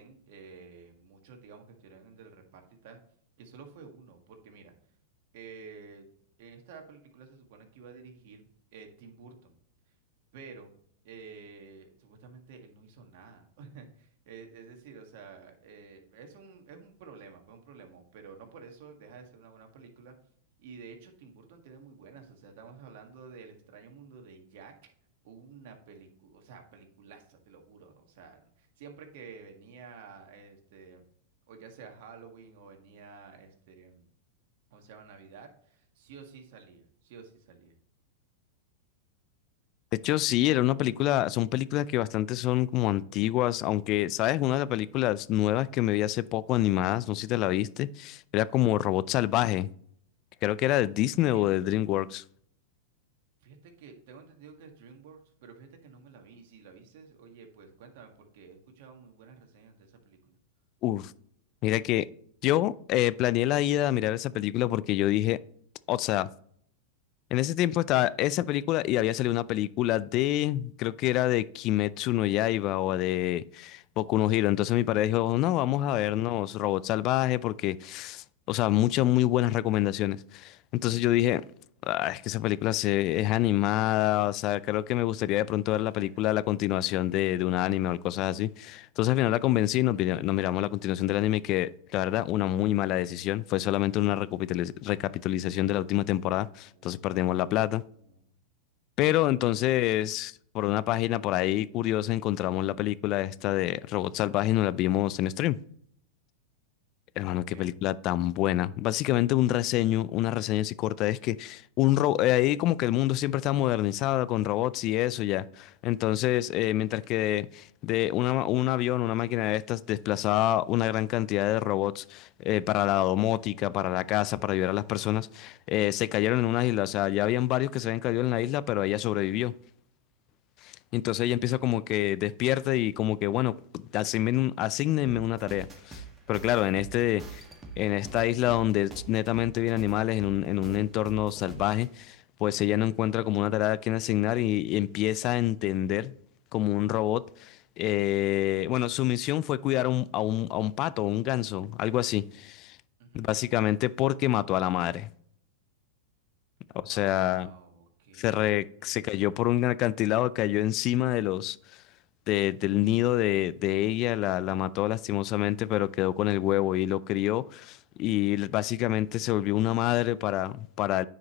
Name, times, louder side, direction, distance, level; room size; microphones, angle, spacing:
voice 1, 0.0-3.0 3.4-4.7 5.3-6.1 6.4-9.6 10.3-10.8 11.0-20.1 20.6-24.7 25.2-31.0 31.5-34.1 34.7-37.8 49.1-49.4 51.3-51.5 53.4-60.4 75.9-76.2 85.9-86.3 89.9-90.2 96.7-98.2 99.4-100.2 107.5-107.7 108.2-108.5 116.9-117.2 123.6-123.9 131.2-131.7 137.0-137.3 143.2-143.5 153.0-153.3 153.8-154.0 156.8-158.5 158.8-159.5, right 5 dB, 65° right, 1.7 m, -51 dB
voice 2, 40.0-49.7 50.4-52.2 60.8-61.1 61.6-62.1 62.4-65.4 65.9-66.3 67.3-81.4 81.8-97.8 99.0-105.6 107.2-129.5 130.6-136.0 136.3-137.4 137.8-142.2 142.4-146.1 146.5-152.8 153.1-155.1 156.8-157.5 158.2-161.6 162.3-171.0, left 14 dB, 45° left, 0.4 m, -27 dB
sound 1, 135.1-141.9, right 4 dB, 15° right, 1.8 m, -44 dB
9.5 x 5.0 x 3.0 m
hypercardioid pair, 120°, 0 cm